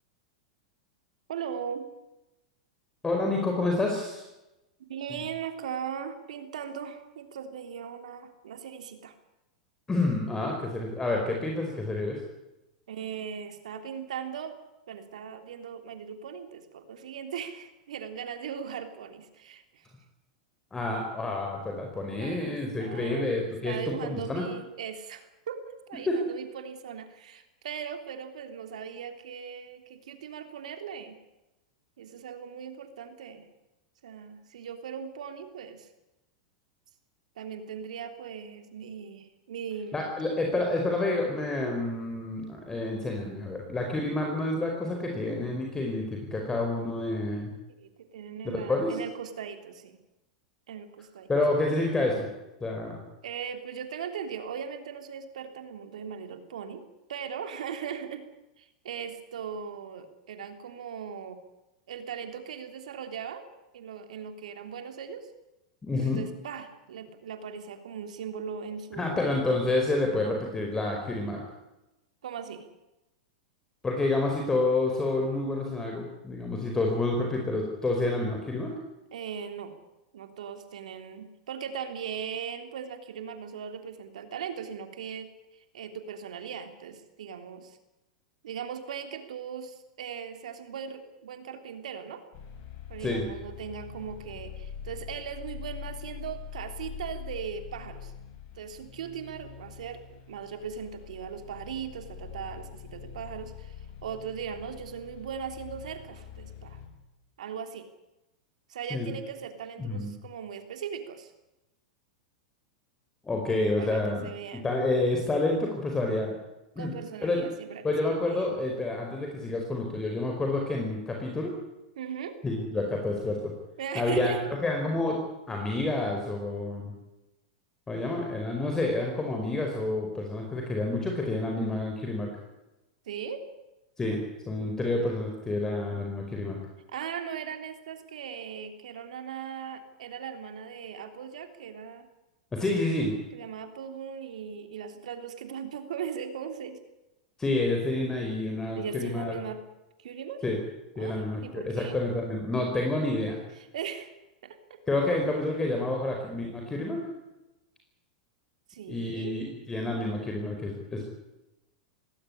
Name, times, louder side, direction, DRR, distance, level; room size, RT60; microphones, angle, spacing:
voice 1, 1.3-1.9 4.9-9.1 12.9-14.5 14.9-19.9 22.2-23.3 23.6-31.2 32.0-33.5 34.0-35.9 37.3-40.1 47.8-50.0 50.7-51.3 53.2-56.8 57.1-58.3 58.6-61.4 61.9-63.4 63.7-65.3 66.0-69.2 72.2-72.7 79.1-79.8 80.1-87.8 88.4-92.2 92.9-98.1 98.5-106.8 107.4-107.9 108.7-111.3 113.8-114.7 116.8-117.9 118.1-118.6 122.0-122.4 123.8-124.4 133.0-133.4 136.9-142.1 143.3-146.8 148.7-149.6 150.0-150.4 151.0-152.0 153.5-154.1 154.4-154.8 158.7-159.4, right 7 dB, 75° right, 7 dB, 3.4 m, -39 dB
voice 2, 3.0-4.3 9.9-12.2 20.7-23.7 24.0-24.5 26.1-26.2 39.9-47.5 48.4-49.0 51.3-52.3 52.6-53.0 65.8-66.2 69.0-71.4 73.8-78.7 93.0-93.3 108.9-109.1 109.8-110.1 113.2-114.3 114.6-116.3 116.7-117.0 117.2-117.4 117.8-121.5 122.4-123.5 123.9-125.2 125.5-126.9 127.9-132.3 134.0-136.6 142.5-143.1 147.4-149.3 150.4-150.6 151.0-153.4 154.9-157.0 158.9-161.0, left 2 dB, 15° left, 2 dB, 5.0 m, -29 dB
sound 1, 92.3-106.9, left 8 dB, 50° left, 6.0 m, -44 dB
19.5 x 17.5 x 10.0 m, 0.96 s
hypercardioid pair, 110°, 4 cm